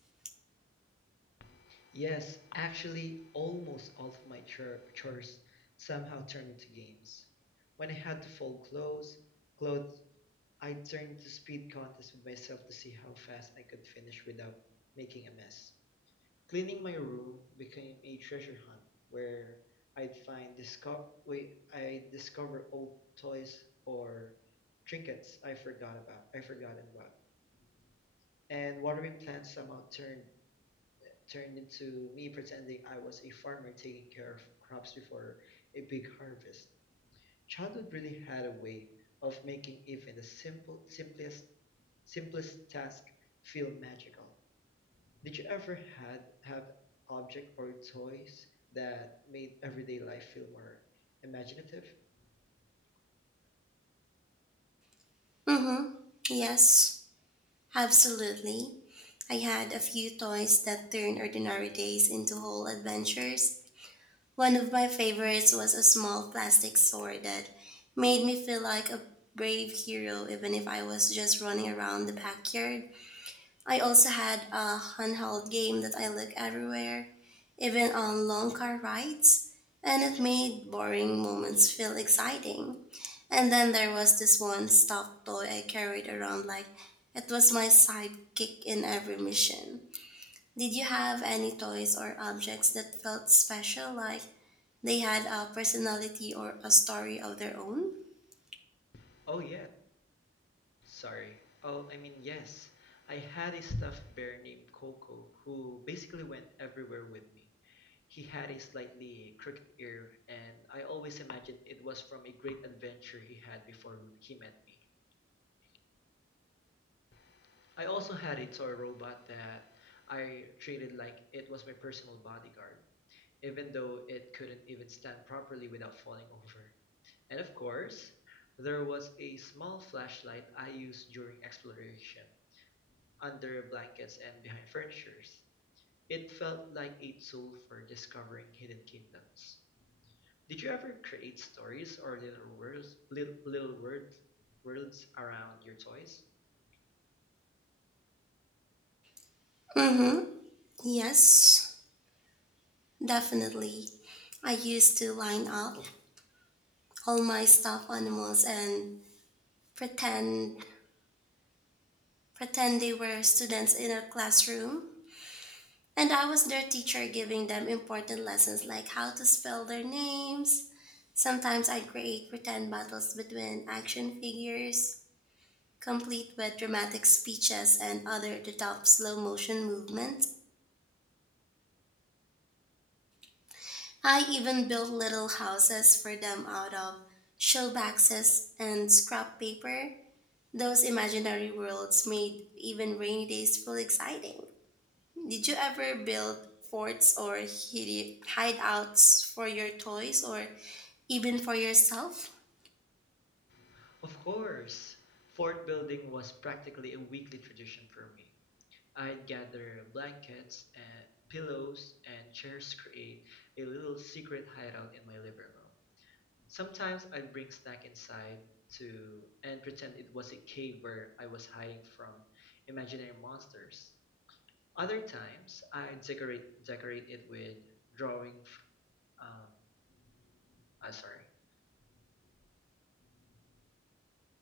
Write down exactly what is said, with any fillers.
Yes, actually, almost all of my chur- chores somehow turned into games. When I had to fold clothes, clothes, I turned to speed contests with myself to see how fast I could finish without making a mess. Cleaning my room became a treasure hunt where I'd find discover wait, I discover old toys or trinkets I forgot about I forgotten about. And watering plants somehow turned turned into me pretending I was a farmer taking care of crops before a big harvest. Childhood really had a way of making even the simple simplest simplest task feel magical. Did you ever had have object or toys that made everyday life feel more imaginative? Mm-hmm. Yes, absolutely. I had a few toys that turned ordinary days into whole adventures. One of my favorites was a small plastic sword that made me feel like a brave hero even if I was just running around the backyard. I also had a handheld game that I look everywhere, even on long car rides, and it made boring moments feel exciting. And then there was this one stuffed toy I carried around like it was my sidekick in every mission. Did you have any toys or objects that felt special, like they had a personality or a story of their own? Oh yeah, sorry. Oh, I mean yes. I had a stuffed bear named Coco who basically went everywhere with me. He had a slightly crooked ear, and I always imagined it was from a great adventure he had before he met me. I also had a toy robot that I treated like it was my personal bodyguard, even though it couldn't even stand properly without falling over. And of course, there was a small flashlight I used during exploration, under blankets and behind furnitures. It felt like a tool for discovering hidden kingdoms. Did you ever create stories or little worlds, little, little words, worlds around your toys? Mm-hmm. Yes, definitely. I used to line up all my stuffed animals and pretend pretend they were students in a classroom. And I was their teacher giving them important lessons like how to spell their names. Sometimes I create pretend battles between action figures, complete with dramatic speeches and other the top slow motion movements. I even built little houses for them out of show boxes and scrap paper. Those imaginary worlds made even rainy days feel exciting. Did you ever build forts or hide- hideouts for your toys or even for yourself? Of course, fort building was practically a weekly tradition for me. I'd gather blankets and pillows and chairs to create a little secret hideout in my living room. Sometimes I'd bring snack inside to and pretend it was a cave where I was hiding from imaginary monsters. Other times I'd decorate decorate it with drawing f- um uh, sorry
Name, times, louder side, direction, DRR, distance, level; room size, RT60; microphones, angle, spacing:
voice 1, 1.4-7.2 7.8-9.2 9.6-10.0 10.6-14.5 15.0-15.7 16.5-18.8 19.1-19.6 20.0-22.9 23.2-24.3 24.9-27.1 28.5-30.3 31.0-36.6 37.1-38.8 39.2-41.4 42.1-43.0 43.4-44.3 45.2-46.6 47.1-48.5 48.7-50.8 51.2-51.9 98.9-99.7 100.8-114.8 117.1-122.8 123.1-126.7 127.0-132.3 132.5-132.7 133.2-135.4 136.1-139.6 140.5-144.1 144.6-146.2 203.5-208.3 208.7-215.7 216.0-216.2 216.5-218.4 218.7-223.9 224.3-224.4 224.7-227.6 227.9-228.6 229.2-229.5 230.8-231.2, left 3 dB, 60° left, 8 dB, 0.7 m, -44 dB
voice 2, 55.5-55.9 56.2-57.0 57.7-63.5 63.8-63.9 64.4-69.0 69.3-77.0 77.6-79.4 79.8-86.9 87.3-88.1 88.4-94.3 94.8-97.9 149.7-150.2 150.8-151.7 153.0-155.9 157.0-158.9 159.8-160.7 162.4-164.8 165.1-165.6 166.0-174.9 175.8-180.1 183.5-186.9 187.4-189.9 190.5-194.3 195.2-196.4 196.7-202.3, equal, 5° right, 5 dB, 0.5 m, -29 dB
7.6 x 5.6 x 3.1 m, 0.68 s
head